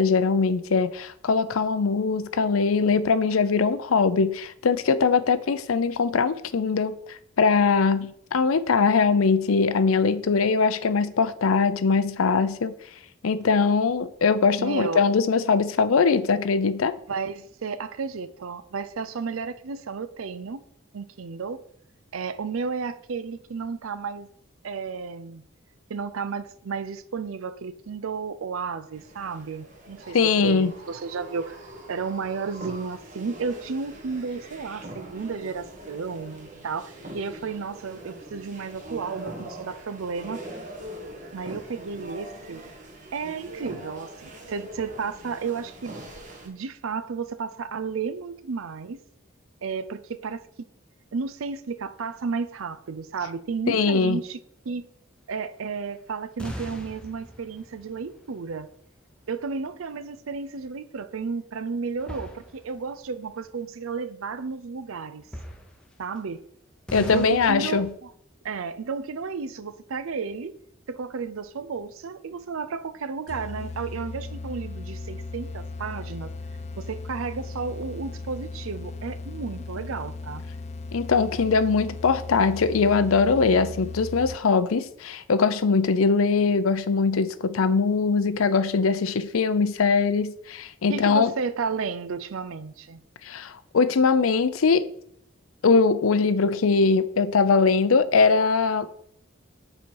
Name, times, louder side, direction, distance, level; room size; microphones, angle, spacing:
voice 1, 0.0-12.7 13.2-16.9 30.1-30.7 53.7-54.2 66.9-67.9 80.9-91.3 93.2-94.8 95.6-98.9, left 4 dB, 90° left, 0.5 m, -21 dB
voice 2, 14.6-15.0 17.1-20.6 20.9-21.6 22.1-24.3 24.6-25.4 25.9-31.6 31.9-40.4 41.3-42.6 43.1-45.9 46.4-49.0 49.6-50.5 51.1-54.4 54.7-54.9 55.3-58.7 59.3-65.2 66.0-66.4 67.0-68.1 68.4-70.5 70.9-76.3 76.8-80.4 90.9-93.0, right 5 dB, 85° right, 0.5 m, -33 dB
sound 1, 28.9-46.5, right 1 dB, 35° right, 1.4 m, -42 dB
sound 2, 56.4-60.2 60.5-60.7 62.0-63.0 63.5-63.6 65.2-66.3 66.9-67.9, equal, 5° left, 0.7 m, -41 dB
sound 3, 73.3-84.7, left 3 dB, 35° left, 0.3 m, -37 dB
6.9 x 4.3 x 4.6 m
head